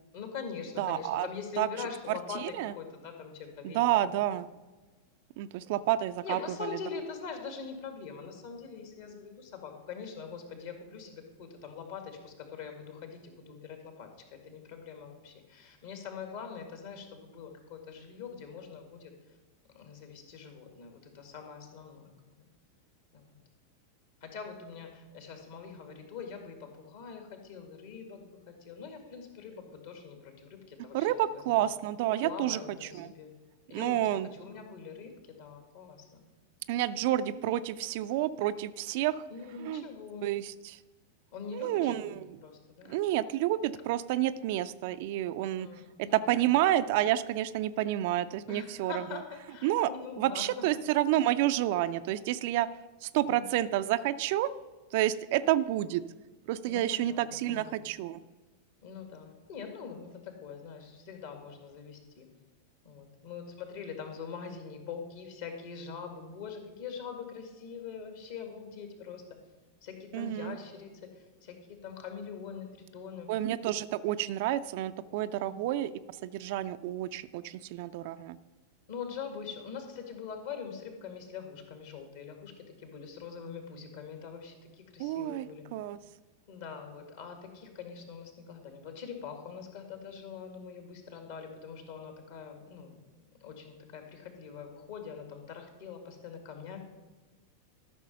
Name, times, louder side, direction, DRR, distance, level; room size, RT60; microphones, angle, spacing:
voice 1, 0.1-3.9 4.3-4.4 5.7-5.8 6.2-19.1 19.7-22.4 23.1-23.3 24.2-31.6 32.2-33.3 33.7-36.2 39.3-40.3 41.3-42.1 42.4-43.0 45.6-46.5 48.5-50.5 53.2-53.5 56.7-57.7 58.8-62.3 62.8-69.2 69.8-73.3 75.4-75.5 78.9-85.6 86.5-92.9 93.4-96.8, left 6 dB, 55° left, 5 dB, 2.0 m, -43 dB
voice 2, 0.8-1.3 1.6-1.7 2.4-2.7 3.6-4.5 5.4-6.4 30.9-32.6 32.9-33.1 33.7-34.3 36.7-39.2 39.6-39.8 40.2-40.8 41.5-42.4 42.9-45.7 46.0-49.2 49.6-49.9 50.2-52.7 53.0-54.5 54.9-56.0 56.5-58.2 70.1-70.6 73.3-75.9 76.2-78.4 85.0-86.0, right 13 dB, 50° right, 13 dB, 0.4 m, -29 dB
13.0 x 6.1 x 5.4 m, 1.2 s
figure-of-eight pair, 90°, 0 cm